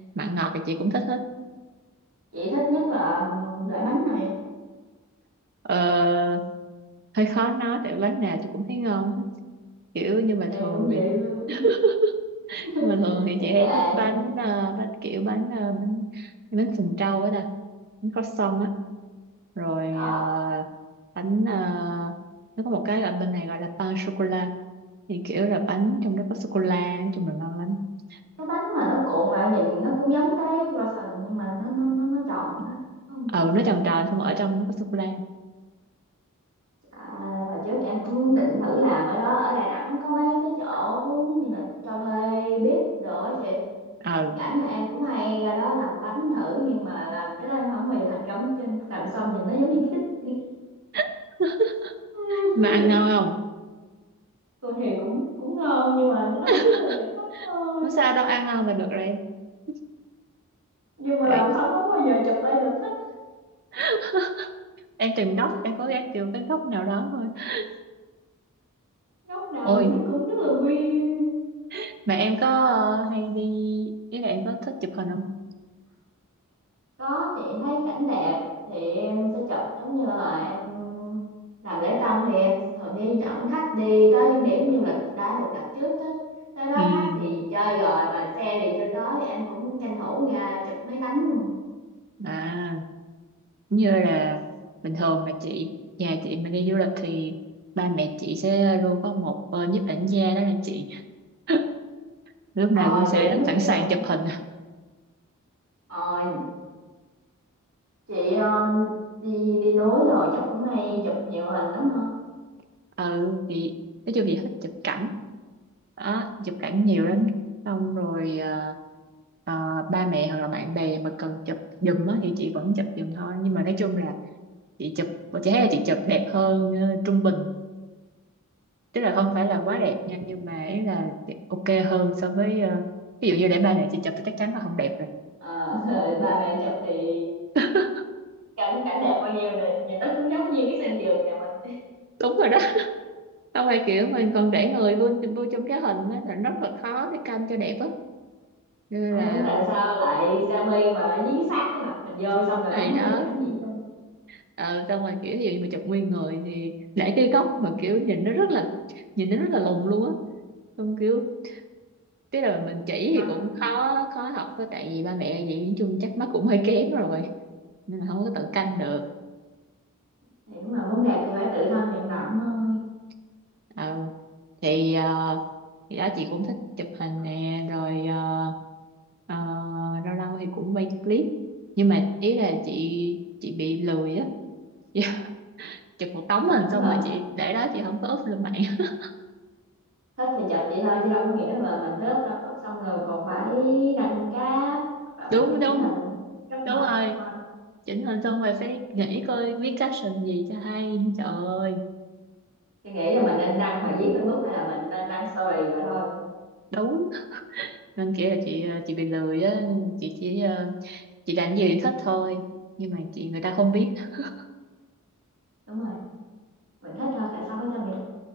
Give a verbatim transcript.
Mặn ngọt thì chị cũng thích hết. Chị thích nhất là loại bánh nào vậy? Ờ, hơi khó nói tại bánh nào chị cũng thấy ngon, kiểu như bình Chị thường cũng thì vậy luôn. bình thường thì chị Với hay thích lại bánh ờ, bánh kiểu bánh ờ, bánh, bánh sừng trâu á ta, bánh croissant á, rồi có ờ, bánh ờ, nó có một cái là bên này gọi là pain sô cô la, thì kiểu là bánh trong đó có sô cô la, nói chung là ngon lắm. cái bánh mà nó cuộn lại thì nó cũng giống cái croissant nhưng mà nó nó nó, nó tròn á. Không? ờ nó tròn tròn xong rồi ở trong nó có sô cô la. À, hồi trước em cũng định thử làm ở đó, ở Đà Nẵng có mấy cái chỗ như là cho thuê bếp đồ á chị. Ờ. Rảnh mà em cũng hay ra đó làm bánh thử nhưng mà làm cái đó em không bao giờ thành công hết trơn. Làm xong thì nó giống như cái Mà ăn ngon không? tôi thì cũng cũng ngon nhưng mà nó không có được tốt Không thôi. sao đâu, ăn ngon là được rồi. Nhưng mà làm Ê, xong không bao giờ chụp lại được hết. em từng nóc em cố gắng chịu cái góc nào đó thôi. Góc nào Ôi, nó cũng rất là nguyên. mà em có ờ, hay đi, ý là em có thích chụp hình không? Có, chị thấy cảnh đẹp thì em sẽ chụp, giống như là em làm lễ tân thì em thường đi dẫn khách đi tới những điểm du lịch đã được đặt trước á. Tới Ừ. đó khách thì chơi rồi và xe thì trên đó thì em cũng tranh thủ ra chụp mấy tấm luôn. À, như là bình thường mà chị, nhà chị mà đi du lịch thì ba mẹ chị sẽ luôn có một ờ, nhiếp ảnh gia, đó là chị. Lúc nào cũng Ờ sẽ sẵn chị sàng chụp hình. ờ, chị ờ, đi đi núi rồi chắc cũng hay chụp nhiều hình lắm hả? Ừ, thì nói chung chị thích chụp cảnh đó, chụp cảnh nhiều lắm. Xong rồi ờ, ờ, ba mẹ hoặc là bạn bè mà cần chụp giùm á thì chị vẫn chụp giùm thôi, nhưng mà nói chung là chị chụp, chị thấy là chị chụp đẹp hơn ờ, trung bình, tức là không phải là quá đẹp nha, nhưng mà ý là ok hơn so với ờ, ví dụ như để ba mẹ chị chụp thì chắc chắn là không đẹp rồi. Ờ, rồi ba mẹ chụp thì cảnh cảnh đẹp bao nhiêu rồi nhìn nó cũng giống như cái sân vườn nhà mình. Đúng rồi đó. Không phải kiểu mình còn để người vô, vô trong cái hình á là rất là khó để canh cho đẹp á, nên Không biết là tại sao lại Xiaomi mà nó dí sát cái mặt mình vô xong rồi thì không có đó. cảnh gì luôn. Ờ, xong rồi kiểu gì mà chụp nguyên người thì để cái góc mà kiểu nhìn nó rất là nhìn nó rất là lùng luôn á, xong kiểu tức là mình chỉ thì cũng khó khó học á, tại vì ba mẹ vậy nói chung chắc mắt cũng hơi kém rồi nên là không có tự canh được. Nếu mà muốn đẹp thì phải tự thân vận động thôi. Ờ, thì ờ, thì đó, chị cũng thích chụp hình nè, rồi ờ, ờ, lâu lâu thì cũng quay clip, nhưng mà ý là chị chị bị lười á. Chụp một tấm hình Đúng xong rồi rồi, chị để đó, chị không có up lên mạng. thích thì chụp vậy thôi chứ đâu có nghĩa là mình rớt ra up xong rồi còn phải đăng cá phải Đúng chỉnh đúng hình rất đúng mệt rồi, mỏi. chỉnh hình xong rồi phải nghĩ coi viết caption gì cho hay, trời ơi. Chị nghĩ là mình nên đăng mà viết Facebook hay là mình nên đăng story vậy thôi. Đúng. Nên kia là chị chị bị lười á, chị chỉ ờ, chị làm gì thì thích thôi, nhưng mà chị người ta không biết. Đúng rồi, mình thích thôi tại sao phải cho mình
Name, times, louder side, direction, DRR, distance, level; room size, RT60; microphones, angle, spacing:
voice 1, 0.1-1.3 5.6-6.4 7.1-9.3 9.9-11.0 11.5-12.1 12.5-17.5 18.0-18.8 19.6-20.7 21.2-22.1 22.6-24.5 25.1-27.8 33.3-35.2 44.0-44.4 50.9-51.1 51.4-51.9 52.6-53.4 56.5-57.0 57.3-57.5 57.8-59.2 59.7-59.8 61.2-61.4 63.7-64.5 65.0-67.7 69.6-70.0 71.7-75.3 86.8-87.3 92.2-92.8 93.7-94.4 94.8-97.4 97.8-101.0 101.5-101.7 102.5-104.4 113.0-113.8 114.1-115.2 116.0-117.4 117.6-118.7 119.5-124.2 124.8-127.5 128.9-132.8 133.2-135.1 137.5-138.0 142.2-142.9 143.5-148.0 148.9-149.6 152.7-153.3 154.3-158.7 159.2-160.2 160.8-161.6 162.3-167.3 167.9-169.1 173.8-174.1 174.6-175.4 175.9-178.5 179.3-181.3 181.8-184.3 184.9-185.3 185.6-189.1 195.3-196.0 196.7-197.2 197.9-201.8 206.7-212.5 212.8-214.3, right 3 dB, 45° right, 8 dB, 0.7 m, -25 dB
voice 2, 2.3-4.3 10.5-11.6 12.6-14.3 19.9-20.2 28.4-32.8 33.1-33.3 36.9-43.6 44.3-50.3 52.1-52.8 54.6-58.0 61.0-62.9 65.3-65.5 65.8-65.9 69.3-71.4 77.0-78.4 78.7-81.2 81.6-86.1 86.6-91.5 102.8-104.1 105.9-106.4 108.1-108.9 109.2-112.1 129.5-129.9 135.4-137.3 138.6-141.7 149.1-153.8 163.1-163.6 170.5-172.8 186.7-187.0 190.2-194.8 195.2-196.1 196.5-196.8 197.2-197.3 202.8-206.2 215.7-216.0 216.8-218.0, equal, 65° right, -6 dB, 2.3 m, -25 dB
13.5 x 8.6 x 2.6 m, 1.3 s
head